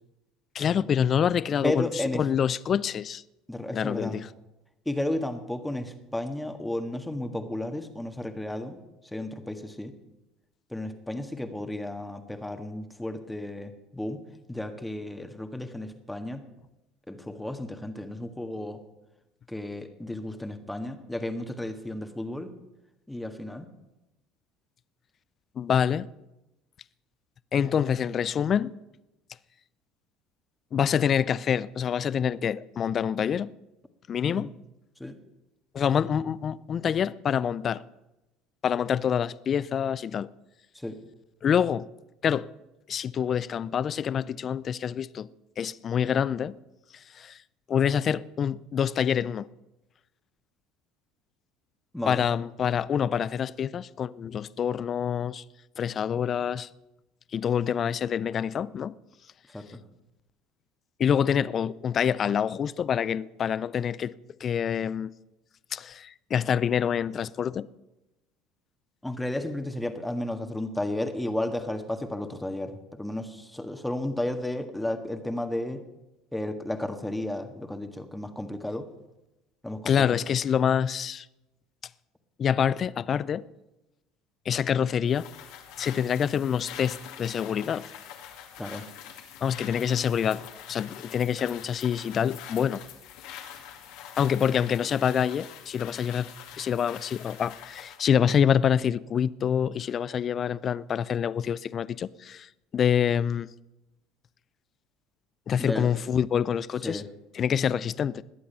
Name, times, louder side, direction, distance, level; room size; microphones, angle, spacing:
voice 1, 0.5-1.9 2.2-3.2 3.7-4.3 25.6-26.1 27.5-28.7 30.7-33.5 34.1-34.5 35.7-37.8 38.6-40.3 41.4-41.9 42.2-42.5 42.9-45.3 45.6-46.5 47.1-47.4 47.7-49.5 52.1-55.4 55.8-56.7 57.3-58.9 61.0-64.1 64.4-65.1 65.7-67.7 79.9-81.3 82.4-83.5 84.5-85.3 85.8-87.9 89.4-92.8 94.2-96.3 96.5-102.5 102.7-103.5 105.5-107.0 107.3-108.2, left 8 dB, 45° left, 0.5 m, -26 dB
voice 2, 1.6-2.3 3.5-4.2 4.9-8.8 9.0-9.9 10.7-14.2 14.5-16.4 17.1-18.8 19.5-22.6 23.1-23.7 34.3-34.5 35.0-35.1 40.7-41.0 51.9-52.3 59.5-59.8 69.0-75.8 76.3-78.9 79.6-80.2 88.6-88.8 105.6-105.9 106.8-107.1, left 1 dB, 5° left, 1.6 m, -33 dB
sound 1, 85.1-98.1, left 9 dB, 75° left, 2.1 m, -45 dB
20.5 x 8.5 x 5.6 m
hypercardioid pair, 80°, 0 cm